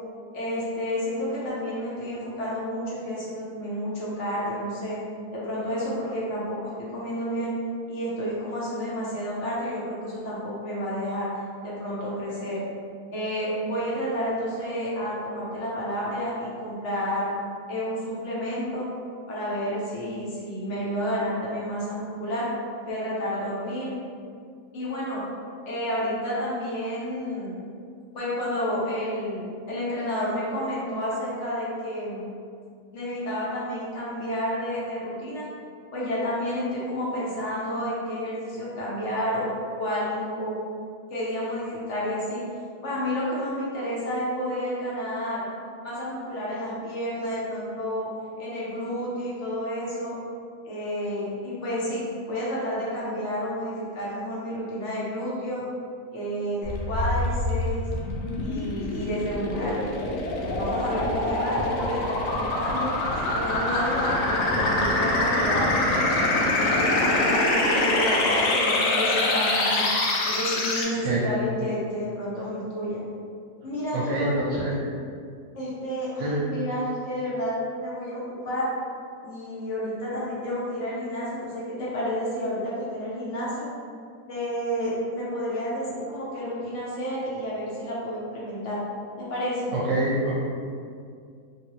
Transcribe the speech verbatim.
Este, siento que también me estoy enfocando mucho, estoy haciendo también mucho cardio, no sé, de pronto eso porque tampoco estoy comiendo bien y estoy como haciendo demasiado cardio y de pronto eso tampoco me va a dejar de pronto crecer. Eh, voy a tratar entonces a tomarte la palabra y comprar eh, un suplemento para ver si, si me ayuda a ganar también masa muscular. Voy a tratar de dormir. Y bueno, eh, ahorita también, pues cuando el, el entrenador me comentó acerca de que mm, necesitaba también cambiar de, de rutina, pues ya también estoy como pensando en qué ejercicios cambiar o cuál o qué día modificar y así. Pues a mí lo que más me interesa es poder ganar masa muscular en las piernas, de pronto en el glúteo y todo eso. Eh, y pues sí, voy a tratar de cambiar o modificar mejor mi rutina de glúteo, eh, de cuádriceps y, y de femoral. Vamos a ver cómo me va, te voy a estar comentando. Si tienes alguna duda, pues me puedes considerar y decirme si Ok, está bien que, que de pronto me instruya. Mira, ok, Víctor, entonces, este, ay, dime. mira, es que de verdad me voy a ocupar y ahorita también tengo que ir al gimnasio, entonces, ¿qué te parece si ahorita que estoy en el gimnasio te, me podrías decir como qué rutina hacer y a ver si la puedo implementar? ¿Te parece? Ok, ok.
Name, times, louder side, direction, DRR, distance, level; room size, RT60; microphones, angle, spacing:
voice 1, 0.3-5.0 5.3-7.6 7.9-11.3 11.6-12.6 13.1-17.3 17.7-18.9 19.3-22.5 22.9-23.9 24.7-25.2 25.7-27.5 28.1-32.2 32.9-35.5 35.9-39.5 39.8-40.5 41.1-42.4 42.8-45.4 45.8-48.1 48.4-50.2 50.6-55.6 56.1-57.8 58.4-59.8 60.4-62.9 63.2-65.8 66.2-69.9 70.2-73.0 73.6-74.3 75.6-78.7 79.2-83.7 84.3-88.8 89.2-89.7, equal, 55° left, -7 dB, 1.0 m, -30 dB
sound 1, 56.6-70.8, left 2 dB, 80° left, 1.2 m, -25 dB
voice 2, 73.6-74.8 76.2-76.4 89.7-90.4, right 1 dB, 65° right, -5 dB, 0.9 m, -26 dB
3.2 x 2.6 x 3.0 m, 2.2 s
omnidirectional pair, 1.7 m